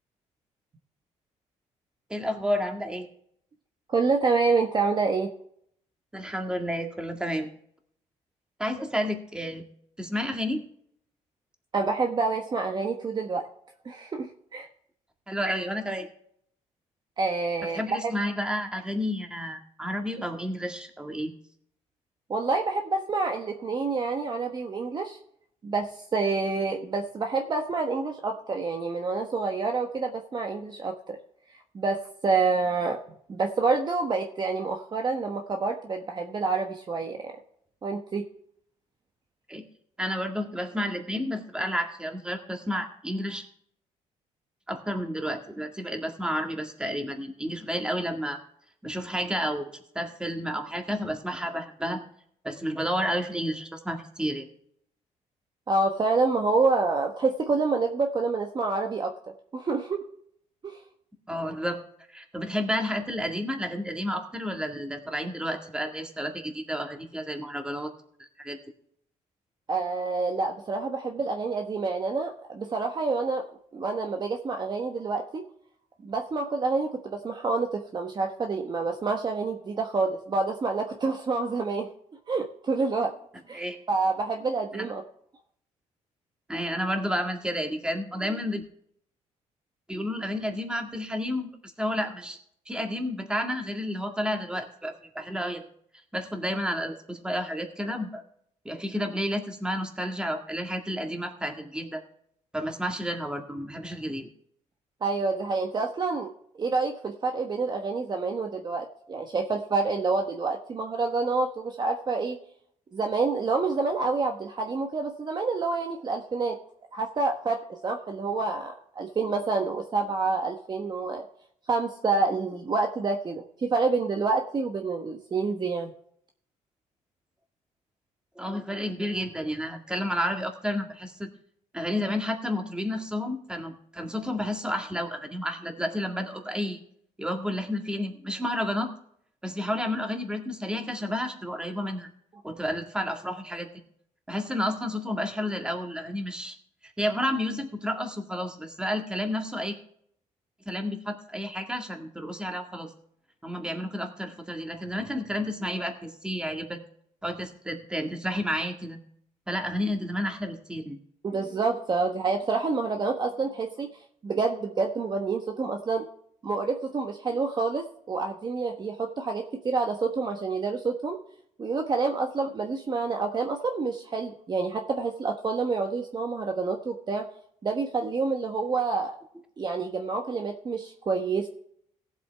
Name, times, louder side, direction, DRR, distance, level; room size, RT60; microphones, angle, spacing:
voice 1, 2.1-3.1 6.1-7.5 8.6-9.6 10.0-10.6 15.3-16.1 17.6-21.3 39.5-39.6 40.0-43.5 44.7-48.4 48.8-52.0 52.4-54.5 61.3-61.8 62.1-67.9 68.4-68.6 83.5-83.8 84.7-84.9 86.5-88.6 89.9-92.4 92.7-95.6 96.1-98.2 98.7-102.0 102.5-104.3 128.4-131.3 131.7-136.8 137.2-138.9 139.4-142.1 142.4-143.7 144.3-146.6 147.0-149.8 150.7-152.9 153.4-156.8 157.2-159.0 159.5-161.0, equal, 5° right, 4 dB, 1.9 m, -31 dB
voice 2, 3.9-5.3 11.7-13.5 13.8-14.7 17.2-18.0 22.3-25.2 25.6-31.2 31.7-33.0 33.3-37.3 37.8-38.3 55.7-59.1 59.5-60.0 60.6-60.8 69.7-73.4 73.7-75.5 76.0-81.9 82.3-83.1 83.5-83.6 83.9-85.0 105.0-106.3 106.6-112.4 112.9-116.6 116.9-121.2 121.7-125.9 161.2-163.9 164.2-166.1 166.4-171.2 171.6-177.2 177.6-179.1 179.6-181.5, right 4 dB, 35° right, 4 dB, 1.1 m, -28 dB
17.5 x 8.0 x 3.4 m, 0.67 s
cardioid pair, 110°, 13 cm